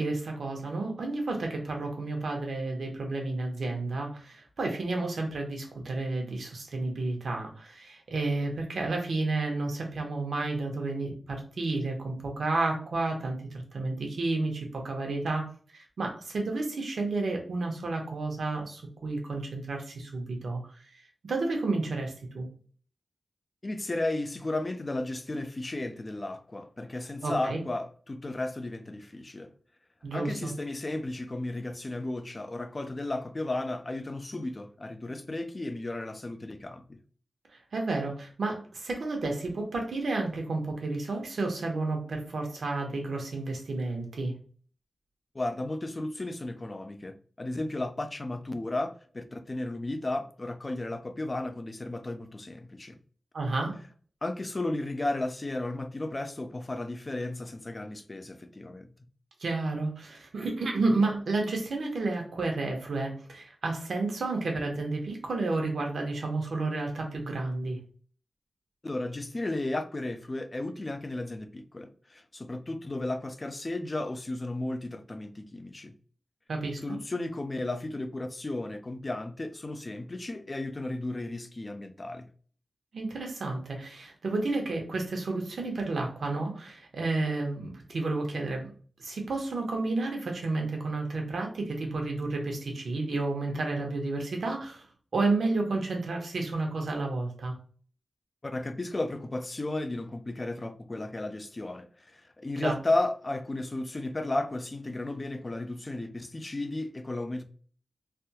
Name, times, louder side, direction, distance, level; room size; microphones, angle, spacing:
voice 1, 0.0-15.4 15.7-20.6 21.2-22.5 27.2-27.6 30.0-30.5 37.7-44.3 53.3-53.7 59.4-67.8 76.5-77.0 82.9-88.7 89.0-94.9 95.1-97.5 102.6-102.7, right 3 dB, 80° right, 0.9 m, -31 dB
voice 2, 23.6-29.5 30.1-37.0 45.3-53.0 54.2-58.9 68.8-75.9 76.8-82.3 98.4-107.4, left 2 dB, 30° left, 0.4 m, -34 dB
3.3 x 2.2 x 2.8 m
wide cardioid pair, 105°, 0 cm